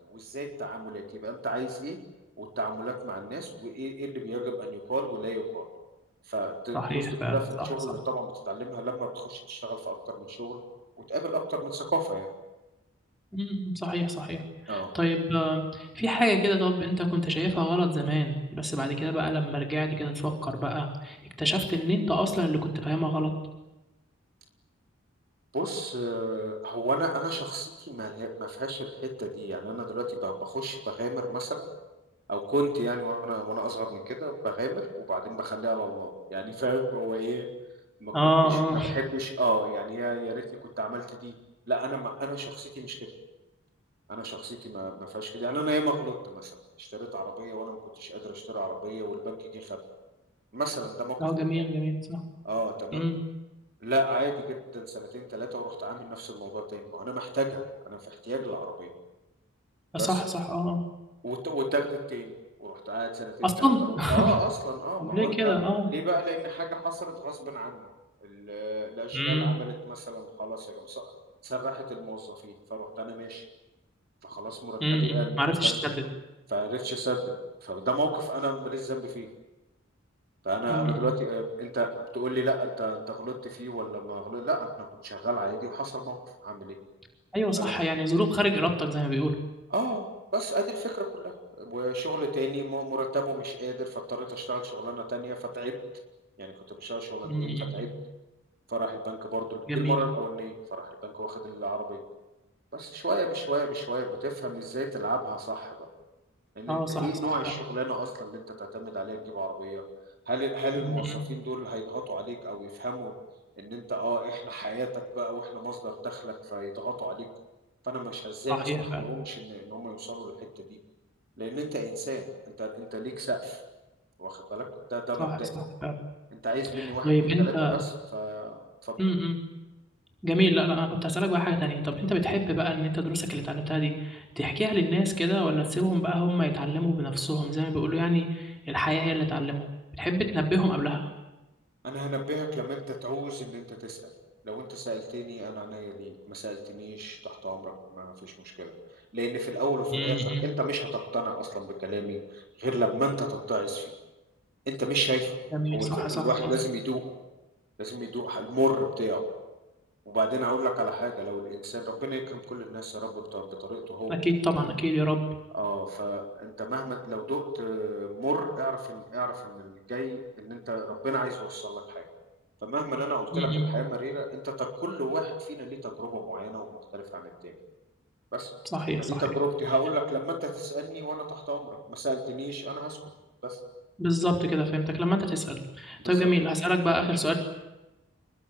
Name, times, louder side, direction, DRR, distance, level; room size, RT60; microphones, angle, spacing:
voice 1, 0.0-2.0 2.4-5.6 6.3-10.6 11.1-12.3 14.7-14.9 18.9-19.0 25.5-31.7 32.3-37.5 38.0-38.2 38.5-40.5 40.8-41.3 41.7-43.1 44.1-46.5 46.8-49.8 50.5-51.5 52.4-53.1 53.8-58.9 60.0-60.2 61.2-62.3 62.6-65.6 65.9-67.8 68.2-71.1 71.4-73.4 74.2-75.8 76.5-77.2 77.6-79.3 80.4-86.8 87.6-87.7 89.7-90.1 90.3-95.8 96.4-97.9 98.7-102.0 102.7-105.8 106.6-109.8 110.3-113.1 113.6-117.3 117.8-120.8 121.4-122.3 122.6-123.6 124.2-125.5 126.3-127.1 127.4-129.0 131.9-132.1 141.8-144.0 144.4-148.3 148.6-148.7 149.1-153.9 154.7-155.4 155.7-157.1 157.8-159.2 160.1-164.2 164.6-164.8 165.5-172.0 172.6-177.5 178.3-178.5 179.0-183.1 183.4-183.6 186.0-186.3, right 1 dB, 50° right, 4 dB, 4.4 m, -32 dB
voice 2, 6.7-7.7 13.3-23.3 38.1-38.9 51.2-52.2 52.9-53.2 59.9-60.8 63.4-64.3 65.0-65.9 69.1-69.5 74.8-76.1 80.7-81.1 87.3-89.4 97.2-97.8 99.7-100.0 106.7-107.6 110.8-111.2 118.5-119.1 125.2-125.9 126.8-127.8 129.0-129.4 130.2-139.7 140.0-141.1 149.9-150.5 155.5-156.5 164.2-165.2 173.3-173.7 178.7-179.2 184.0-187.3, equal, ahead, 2 dB, 4.5 m, -27 dB
28.5 x 22.5 x 9.1 m, 1.0 s
head